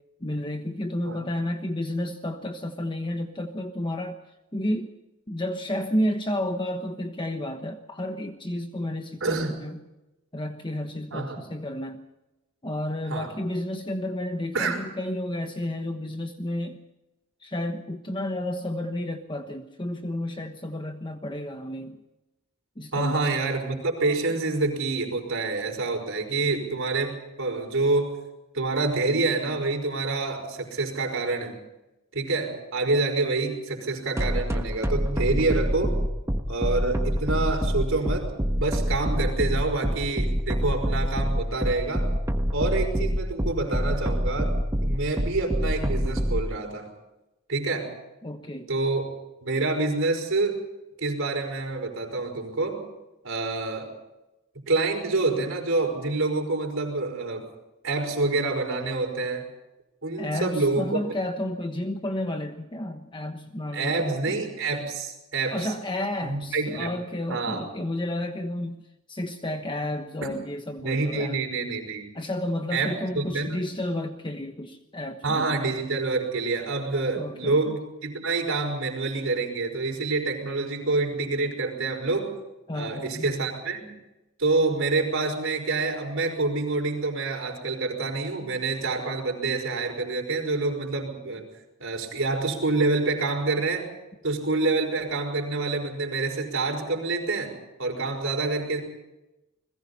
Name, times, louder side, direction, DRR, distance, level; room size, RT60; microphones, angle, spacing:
voice 1, 0.2-4.2 4.5-4.9 5.3-9.8 10.3-12.0 12.6-16.8 17.4-22.0 22.8-23.4 48.2-48.7 60.2-64.4 65.5-68.8 69.1-71.4 72.1-75.6 77.1-77.7 82.7-83.3, left 1 dB, 20° left, 6 dB, 1.2 m, -31 dB
voice 2, 9.2-9.6 11.1-11.4 13.1-13.3 14.5-14.8 22.9-28.2 28.5-31.6 32.1-36.0 36.5-38.3 38.6-42.1 42.5-44.6 44.8-46.9 47.5-47.9 48.7-49.1 49.4-50.6 51.0-52.8 53.2-53.9 54.7-57.5 57.8-59.4 60.0-61.0 63.7-65.7 66.2-66.9 67.3-67.7 70.2-70.3 70.8-72.1 72.7-73.6 75.2-82.3 82.7-83.9 84.4-91.5 91.8-93.8 94.2-97.5 97.8-98.8, right 3 dB, 65° right, 3 dB, 5.4 m, -27 dB
sound 1, 34.2-46.4, equal, 15° right, 1.3 m, -25 dB
30.0 x 21.5 x 4.2 m, 0.98 s
head